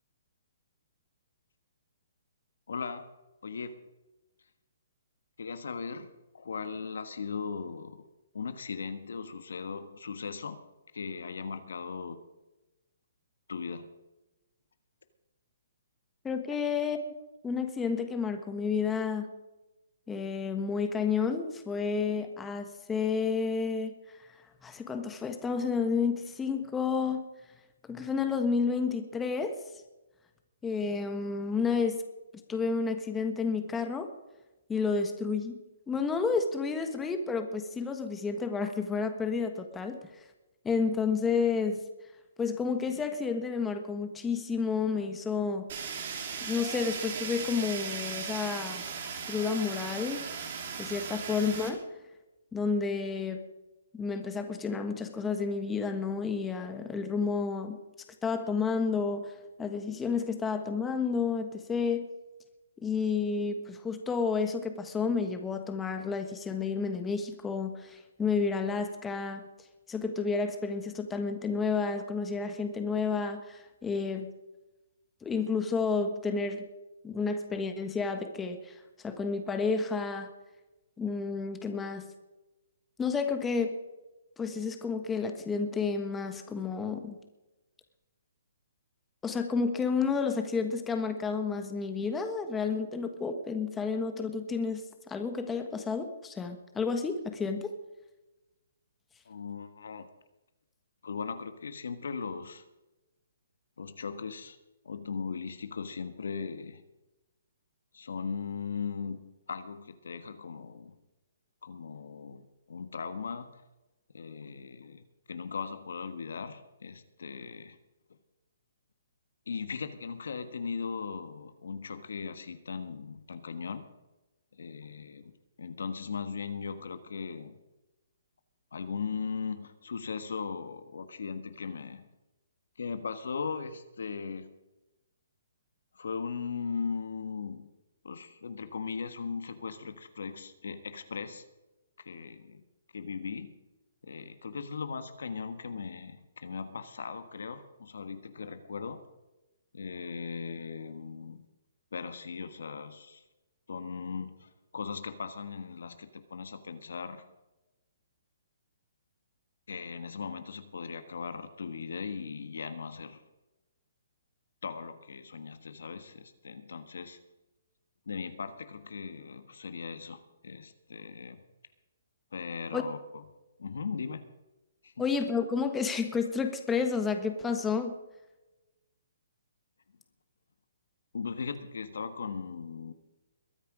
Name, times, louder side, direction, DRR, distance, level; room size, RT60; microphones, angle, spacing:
voice 1, 2.7-3.1 3.4-3.8 5.4-8.0 8.3-10.6 10.9-12.2 13.5-13.9 99.2-100.1 101.0-102.6 103.8-104.6 104.8-106.8 107.9-110.9 111.6-113.6 114.1-117.8 119.5-123.9 124.5-125.3 125.6-127.6 128.7-132.1 132.8-134.5 135.9-137.7 138.0-141.4 142.0-142.6 142.9-143.5 144.0-149.0 149.7-151.4 151.9-153.2 153.7-157.2 159.7-163.2 164.6-167.2 168.1-171.4 172.3-173.2 173.6-174.2 174.8-174.9 181.1-182.9, left 5 dB, 75° left, 10 dB, 1.4 m, -38 dB
voice 2, 16.2-17.1 17.4-19.3 20.1-24.0 24.6-27.2 27.9-29.6 30.6-32.0 32.5-34.1 34.7-35.6 35.9-40.0 40.6-41.8 42.4-45.7 46.4-48.8 49.3-50.2 50.8-51.8 52.5-53.4 53.9-57.8 58.2-59.3 59.6-62.1 62.8-69.5 69.9-74.3 75.2-76.6 77.0-78.7 79.0-80.3 81.0-82.1 83.0-83.8 84.4-87.2 89.2-97.7 172.7-172.8 175.0-177.9, left 5 dB, 10° left, 7 dB, 1.4 m, -30 dB
Fire, 45.7-51.7, right 6 dB, 50° right, 3.2 m, -37 dB
21.5 x 9.4 x 4.9 m, 1.0 s
hypercardioid pair, 150°, 0 cm